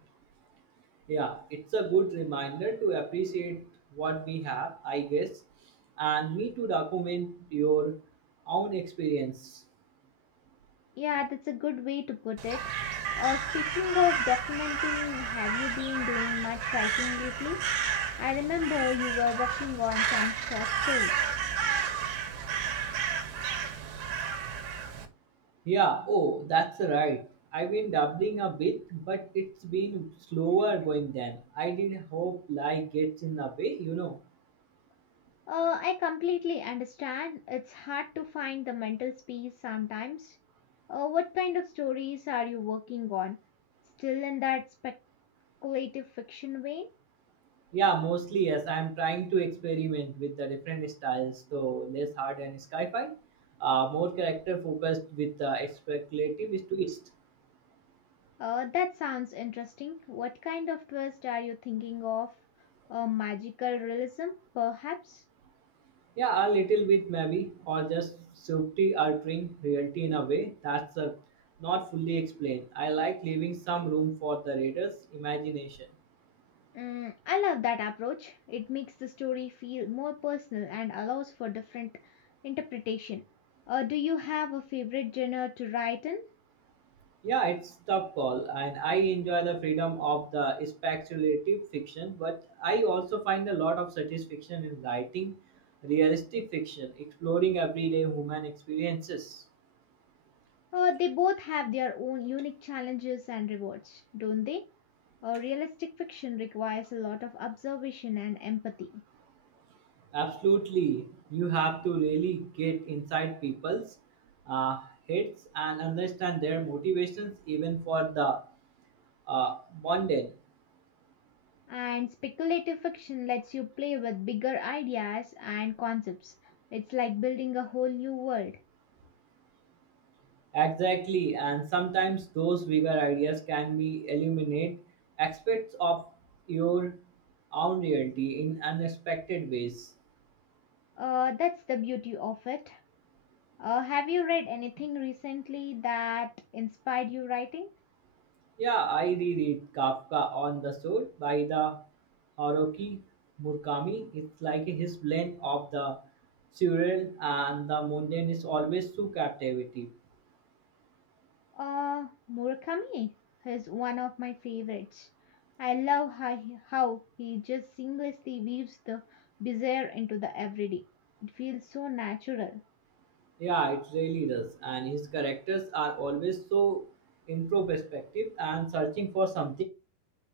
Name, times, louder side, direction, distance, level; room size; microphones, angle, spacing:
voice 1, 1.1-3.6 3.9-5.4 6.0-7.9 8.5-9.6 25.7-34.2 47.7-53.1 53.6-57.0 66.2-71.1 71.6-75.8 87.2-95.3 95.8-96.9 97.2-99.4 110.1-113.9 114.5-118.5 119.3-120.3 130.5-134.8 135.2-136.1 136.5-136.9 137.5-139.9 148.6-151.8 152.4-153.0 153.4-156.0 156.6-159.9 173.4-176.8 177.3-179.6, right 6 dB, 65° right, 2.7 m, -30 dB
voice 2, 11.0-17.6 18.2-21.4 35.5-40.4 40.9-43.4 44.0-44.9 45.6-46.9 58.4-62.3 62.9-65.2 76.8-82.1 82.4-83.2 83.7-86.3 100.7-104.6 105.2-109.0 121.7-126.3 126.7-128.5 141.0-142.8 143.6-147.7 161.5-163.1 163.4-165.1 165.6-170.8 171.2-172.6, left 10 dB, 85° left, 2.1 m, -32 dB
Crow, 12.4-25.1, right 8 dB, 85° right, 3.4 m, -32 dB
8.5 x 5.4 x 3.3 m
omnidirectional pair, 4.8 m